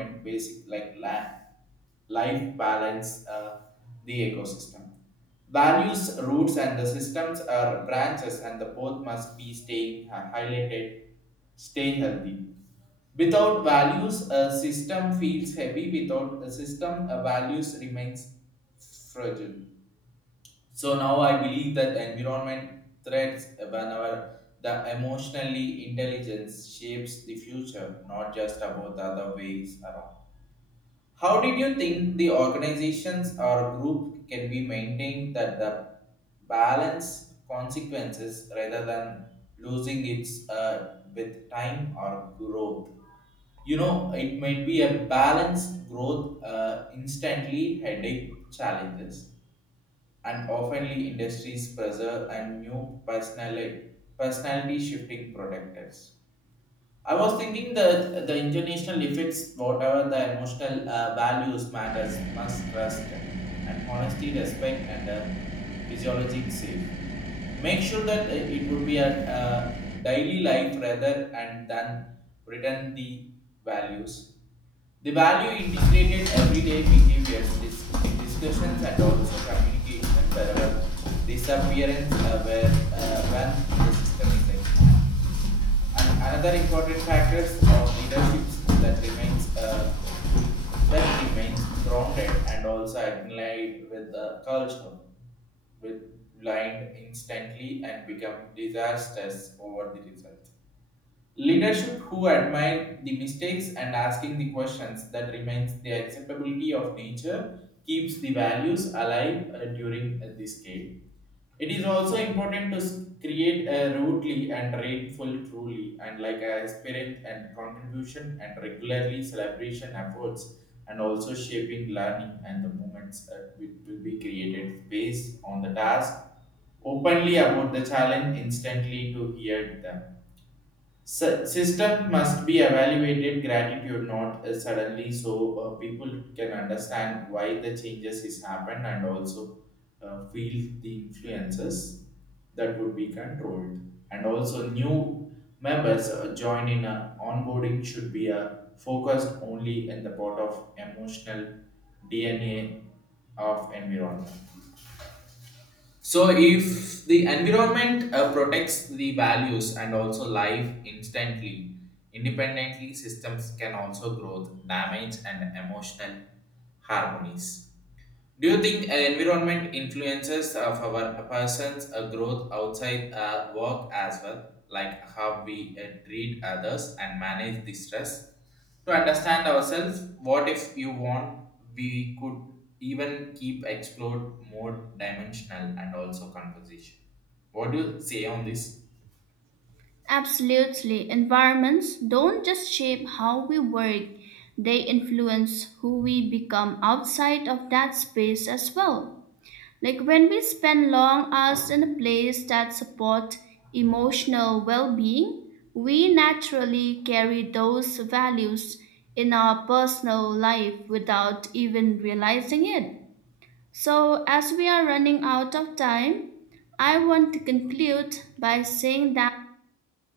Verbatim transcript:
basic like la- life balance uh, the ecosystem. Values, roots, and the systems are branches, and the both must be staying uh, highlighted, stay healthy. Without values, a system feels heavy. Without a system, a values remains fragile. So now I believe that environment threats whenever the emotionally intelligence shapes the future, not just about the other ways around. How did you think the organizations or group can be maintained that the balance consequences rather than losing its uh, with time or growth? You know, it might be a balanced growth, uh, instantly headache challenges, and oftenly industries pressure and new personality personality shifting protectors. I was thinking that the international effects, whatever the emotional uh, values matters, must trust and honesty, respect, and uh, physiologic safe. Make sure that uh, it would be a uh, daily life rather and than written the values. The value integrated everyday behaviors, dis- discussions, and also communication wherever disappearance uh, where uh, when the system is expanded. And another important factors of leaderships that remains uh, that remains grounded and also aligned with the culture, with blind instantly and become disasters over the result. Leadership who admire the mistakes and asking the questions that remains the acceptability of nature keeps the values alive uh, during uh, this scale. It is also important to s- create a rootly and rainful truly and like a spirit and contribution and regularly celebration efforts and also shaping learning and the moments that will, will be created based on the task openly about the challenge instantly to hear them. Sy- system must be evaluated gratitude not uh, suddenly so uh, people can understand why the changes is happened and also uh, feel the influences that would be controlled, and also new members uh, join in a onboarding should be uh, focused only in the part of emotional D N A of environment. So, if the environment uh, protects the values and also life instantly, independently, systems can also grow, damage, and emotional harmonies. Do you think uh, environment influences of our person's uh, growth outside uh, work as well, like how we uh, treat others and manage the stress? To understand ourselves, what if you want, we could even keep explore more dimensional and also conversation. What do you say on this? Absolutely. Environments don't just shape how we work, they influence who we become outside of that space as well. Like when we spend long hours in a place that support emotional well-being, we naturally carry those values in our personal life without even realizing it. So, as we are running out of time, I want to conclude by saying that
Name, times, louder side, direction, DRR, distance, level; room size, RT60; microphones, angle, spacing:
voice 1, 0.0-1.4 2.1-3.5 4.0-4.8 5.5-11.0 11.6-12.4 13.1-18.2 19.1-19.6 20.8-22.7 23.0-24.3 24.6-30.1 31.2-35.9 36.5-37.2 37.5-39.2 39.6-43.2 43.6-49.2 50.2-53.8 54.2-56.1 57.0-63.2 63.6-65.3 65.9-66.9 67.6-72.0 72.5-73.2 73.6-74.2 75.0-80.9 81.3-85.0 85.9-90.0 90.9-94.9 95.8-96.0 96.4-100.3 101.4-107.5 107.9-110.9 111.6-120.4 120.9-126.2 126.8-130.0 131.1-139.5 140.0-141.9 142.5-143.8 144.1-145.2 145.6-148.6 148.9-151.5 152.1-152.7 153.4-155.6 156.0-161.7 162.1-166.2 166.8-167.6 168.4-174.4 174.7-178.2 178.9-181.3 181.6-182.4 182.8-186.5 186.8-186.9 187.5-188.7, equal, ahead, -4 dB, 3.3 m, -28 dB
sound 1, 61.8-70.0, right 1 dB, 20° right, 3.2 m, -35 dB
sound 2, 75.6-92.5, left 1 dB, 15° left, 3.0 m, -22 dB
voice 2, 190.1-199.1 199.5-203.3 203.7-205.3 205.7-208.8 209.2-212.9 213.7-216.2 216.8-219.3, right 12 dB, 85° right, 12 dB, 0.6 m, -23 dB
7.8 x 5.4 x 4.7 m, 0.63 s
cardioid pair, 90°, 30 cm